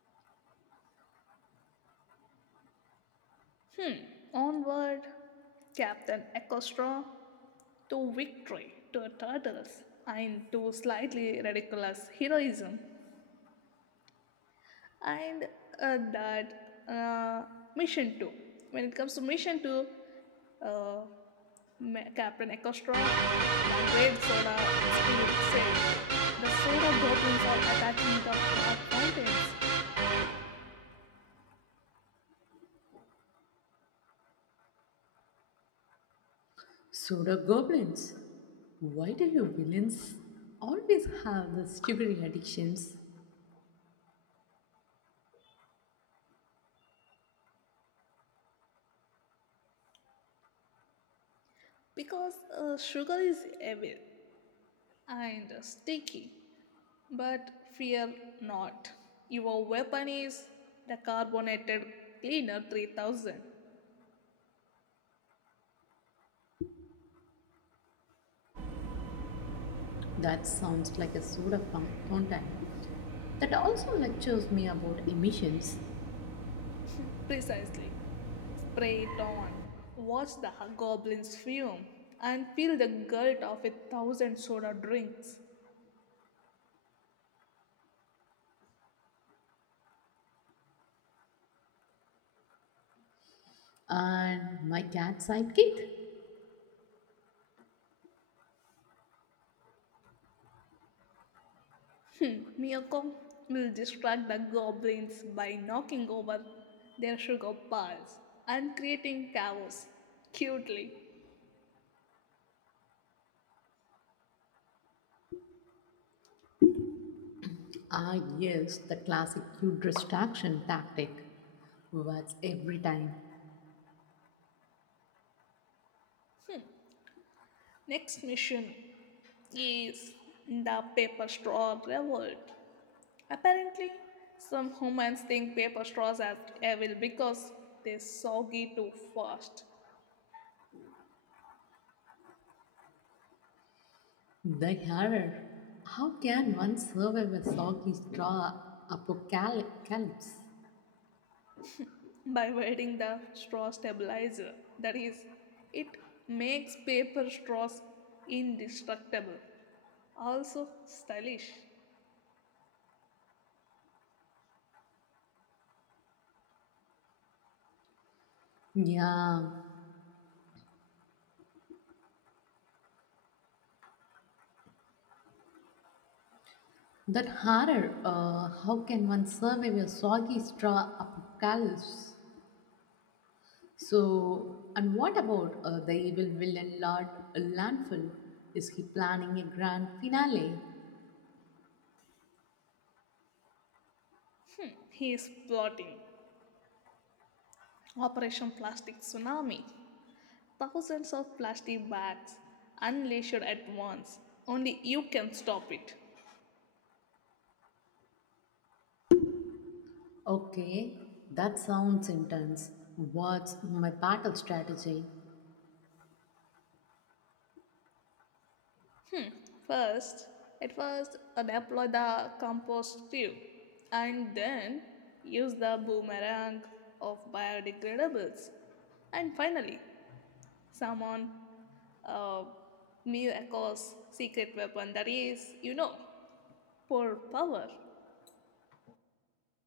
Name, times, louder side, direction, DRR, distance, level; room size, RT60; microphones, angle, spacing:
voice 1, 3.7-4.1 4.3-5.1 5.7-7.1 7.9-12.8 14.7-15.5 15.8-16.5 16.9-17.5 17.8-18.3 18.7-19.9 20.6-21.1 21.8-23.1 23.7-24.7 25.1-26.0 26.4-29.5 52.0-54.0 55.1-56.3 57.1-57.4 57.7-59.0 59.3-60.4 60.9-61.9 62.2-63.4 76.9-77.9 78.8-79.6 80.0-81.9 82.2-85.3 102.1-103.1 103.5-106.4 107.0-108.1 108.5-109.8 110.3-110.9 126.5-126.7 127.9-128.7 129.5-130.1 130.5-132.6 133.3-134.0 134.5-137.5 137.8-139.5 140.3-140.4 151.6-151.9 152.3-155.2 155.7-155.9 156.3-157.8 158.3-159.4 160.2-161.6 194.6-196.0 198.0-199.6 200.6-202.2 202.8-204.2 204.5-206.0 206.3-206.4 219.1-219.3 219.7-220.3 220.6-221.1 221.4-223.4 223.9-224.8 225.2-226.6 227.0-228.5 229.1-229.8 230.8-231.3 232.0-232.5 233.1-236.0 236.9-237.8, left 9 dB, 55° left, 15 dB, 0.9 m, -35 dB
sound 1, 22.9-30.4, right 4 dB, 35° right, 1.1 m, -29 dB
voice 2, 36.9-38.1 38.8-40.1 40.6-42.9 66.6-66.7 70.2-72.7 73.4-75.8 93.9-95.9 115.3-115.4 116.6-116.8 117.4-121.2 121.9-123.1 140.7-141.0 141.4-141.5 144.4-145.4 145.9-148.6 148.9-150.3 151.6-151.7 152.0-152.1 168.7-169.6 171.7-171.8 177.1-182.1 183.8-188.1 188.5-190.6 209.1-209.3 210.3-211.0 211.3-212.7 213.0-215.1, left 10 dB, 80° left, 15 dB, 1.3 m, -32 dB
sound 2, 68.6-79.7, right 1 dB, 60° right, 2.2 m, -40 dB
27.5 x 26.5 x 6.0 m, 2.5 s
omnidirectional pair, 1.6 m